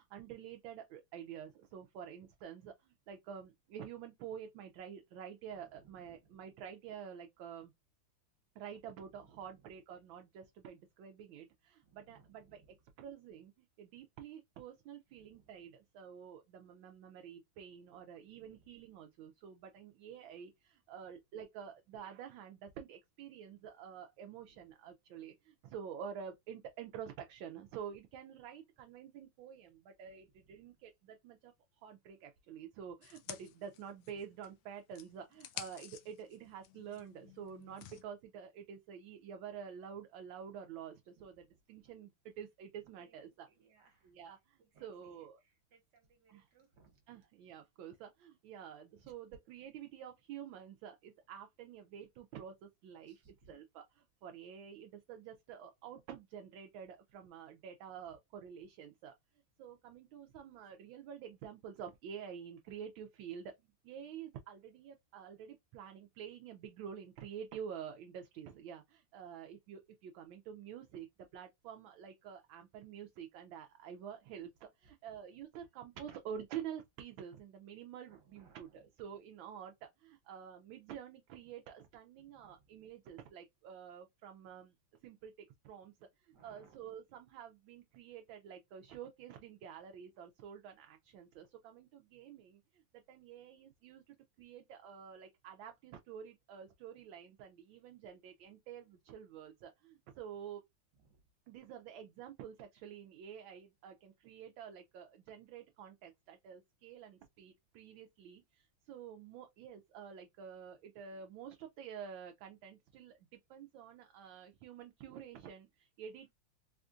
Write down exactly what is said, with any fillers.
unrelated r- ideas. So for instance, like um, a human poet might write write a my might write a like um write about a heartbreak, or not just by describing it, but uh, but by expressing a deeply personal feeling tied, so the mem- mem- memory, pain, or uh, even healing also. So but in AI, uh, like uh, the other hand doesn't experience uh, emotion actually, so or uh, int- introspection. So it can write convincing poem, but uh, it didn't get that much of heartbreak actually. So but it does not based on patterns, uh, it, it it has learned, so not because it uh, it is uh, e- ever allowed allowed or lost. So the distinction, it is it is matters. Yeah, Yeah. exactly. So That's something very true. uh, yeah, of course. Uh, yeah, th- so the creativity of humans uh, is often a way to process life itself. Uh, for A I, it is uh, just uh, output generated from uh, data correlations. Uh, so, coming to some uh, real-world examples of A I in creative field, A I is already a, already planning playing a big role in creative uh, industries. Yeah, uh, if you if you coming to music, the platform uh, like uh, Amper Music and uh, Iva helps uh, user compose original pieces in the minimal input. So in art, uh, Midjourney create stunning uh, images like uh, from um, simple text prompts. Uh, so some have been created like uh, showcased in galleries or sold on actions. So coming to gaming, the time A I is used to create uh, like adaptive story uh, storylines and even generate entire virtual worlds. So these are the examples actually in A I uh, can create a like a generate context at a scale and speed previously. So mo- yes, uh, like uh, it uh, most of the uh, content still depends on uh, human curation, edit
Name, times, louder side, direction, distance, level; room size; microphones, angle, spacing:
voice 1, 0.0-7.7 8.6-12.6 13.0-31.5 31.8-43.5 44.0-45.4 46.3-46.5 47.1-53.8 54.2-59.1 59.6-63.5 63.8-71.1 71.3-84.7 85.0-100.6 101.5-113.2 113.5-116.3, right 8 dB, 75° right, 1.3 m, -49 dB
voice 2, 5.5-6.5 8.7-9.5 11.8-12.8 15.1-15.5 18.5-18.8 24.4-24.6 30.2-30.7 41.2-41.6 42.8-44.2 44.6-47.0 49.0-49.1 53.1-53.5 74.8-74.9 76.0-76.2 78.1-78.9 82.2-82.8 86.3-87.0 100.9-101.3, right 4 dB, 60° right, 1.7 m, -67 dB
sound 1, 33.0-34.5 34.9-38.0, left 12 dB, 80° left, 1.4 m, -51 dB
4.2 x 2.5 x 2.4 m
omnidirectional pair, 2.3 m